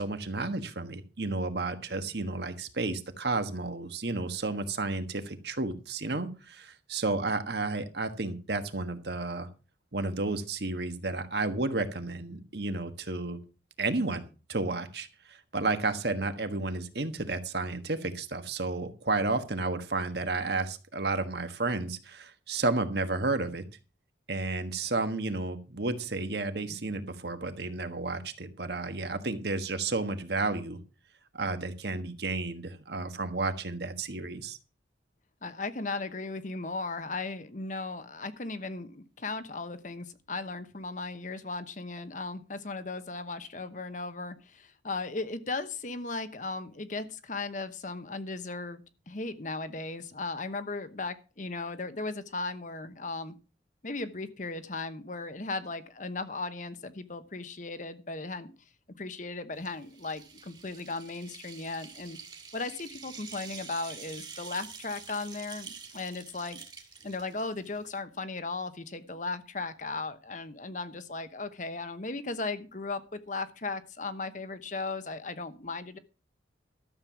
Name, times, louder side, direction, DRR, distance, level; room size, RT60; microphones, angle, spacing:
voice 1, 0.0-9.5 9.9-13.4 13.8-23.6 24.3-30.8 31.3-34.6, right 3 dB, 60° right, 9 dB, 1.4 m, -32 dB
voice 2, 35.4-53.3 53.8-58.5 59.0-62.2 62.5-66.6 67.0-76.0, left 3 dB, 40° left, 11 dB, 1.0 m, -37 dB
sound 1, 59.6-68.0, right 5 dB, 25° right, 1.8 m, -47 dB
12.5 x 7.6 x 6.1 m, 0.33 s
head